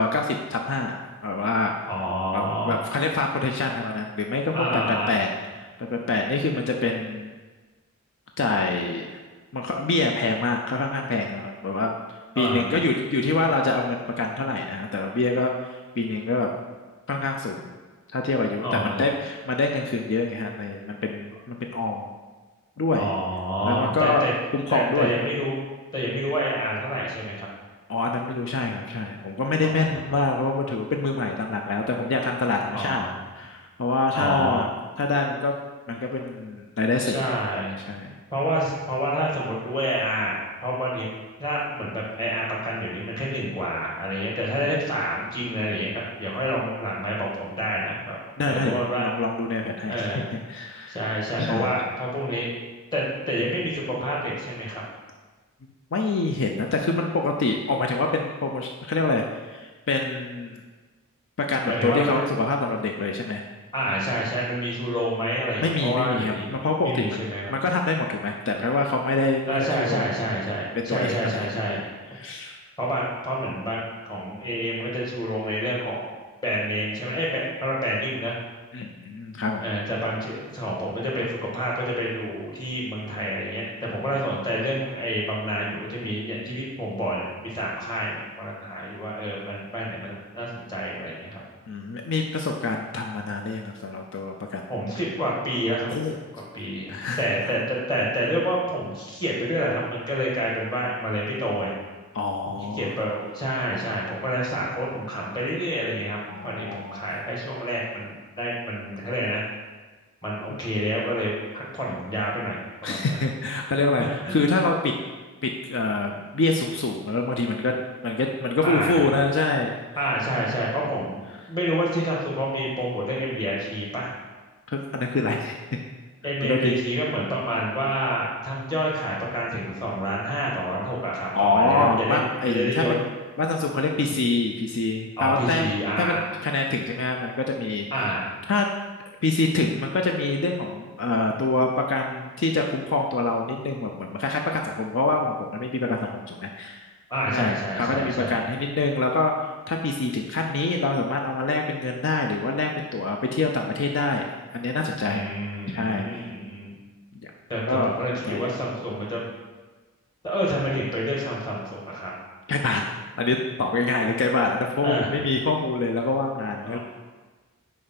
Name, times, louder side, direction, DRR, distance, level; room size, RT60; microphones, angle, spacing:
voice 1, 0.0-1.9 2.3-5.3 5.6-7.3 8.4-9.2 9.5-11.9 12.4-16.5 17.1-17.7 18.1-22.1 22.8-23.1 23.6-24.2 24.5-25.2 27.9-33.0 33.4-34.7 35.0-35.5 35.9-37.2 37.9-38.1 48.4-50.1 50.5-51.1 51.4-51.9 55.9-60.6 61.4-63.4 65.6-67.2 67.5-70.1 70.8-71.9 72.1-72.6 78.7-79.6 91.7-94.6 95.9-96.1 96.9-97.5 102.1-102.9 106.3-107.0 110.5-110.6 112.8-114.9 115.4-117.7 118.0-119.8 120.5-120.6 124.7-125.6 126.4-126.8 131.3-133.1 133.4-135.7 136.0-137.9 138.5-138.7 139.2-146.9 147.3-154.2 154.5-155.3 155.7-156.3 157.2-157.3 157.6-157.9 158.3-158.4 162.5-162.8 163.2-166.8, left 3 dB, 60° left, 3 dB, 0.4 m, -25 dB
voice 2, 1.9-2.8 4.5-5.1 12.3-12.7 18.6-19.0 23.0-24.3 24.7-25.6 25.9-27.5 29.6-30.0 32.6-33.2 34.1-34.6 37.0-37.8 38.3-41.1 41.4-48.2 48.4-49.1 49.9-50.3 50.9-52.6 52.9-54.8 61.6-62.3 63.7-66.5 66.8-67.6 69.5-71.9 72.8-76.1 76.4-78.4 79.6-91.4 94.7-95.9 96.3-101.7 102.5-109.4 110.2-113.2 114.0-114.4 118.6-119.0 120.0-121.2 121.5-124.1 126.2-132.9 135.2-136.3 137.9-138.3 147.1-148.4 155.0-156.7 157.5-159.2 160.2-162.1 164.8-165.1 166.6-166.8, equal, 20° left, -3 dB, 1.5 m, -28 dB
5.1 x 4.4 x 5.7 m, 1.3 s
head